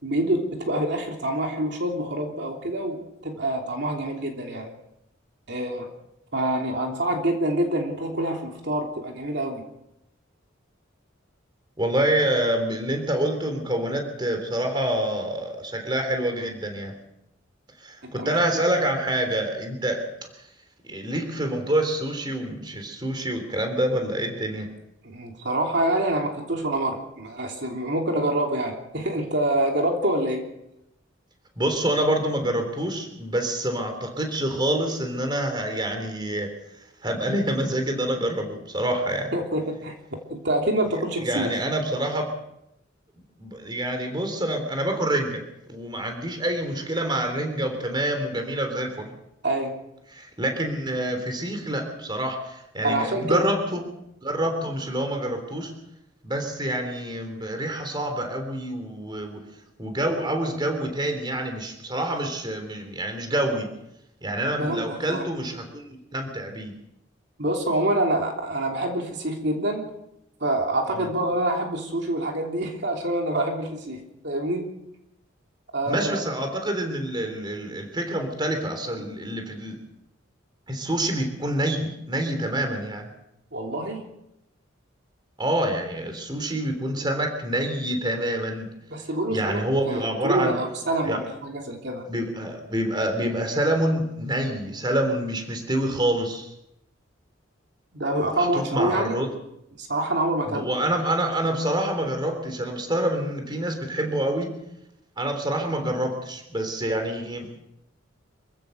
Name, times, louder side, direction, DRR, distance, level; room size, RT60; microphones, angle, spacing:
voice 1, 0.0-4.7 5.5-5.9 6.3-9.6 18.0-18.4 25.0-30.5 39.3-41.5 49.4-49.8 52.8-53.5 64.6-65.3 67.4-69.9 70.4-74.7 75.7-76.3 83.5-84.1 88.9-92.0 97.9-99.2 99.8-100.7, right 1 dB, 60° right, 2 dB, 3.2 m, -26 dB
voice 2, 11.8-17.0 17.8-20.0 20.8-24.7 31.6-36.5 37.0-39.3 40.9-41.0 41.2-42.3 43.4-45.4 45.7-49.1 50.1-53.8 54.2-55.7 56.2-59.4 59.8-63.7 64.2-66.7 70.9-71.1 75.9-79.8 80.7-83.1 85.4-88.7 89.3-90.5 91.0-91.2 92.1-96.5 98.4-99.3 100.4-104.5 105.2-107.5, right 1 dB, 20° right, 5 dB, 3.5 m, -27 dB
26.5 x 15.5 x 6.6 m, 0.83 s
head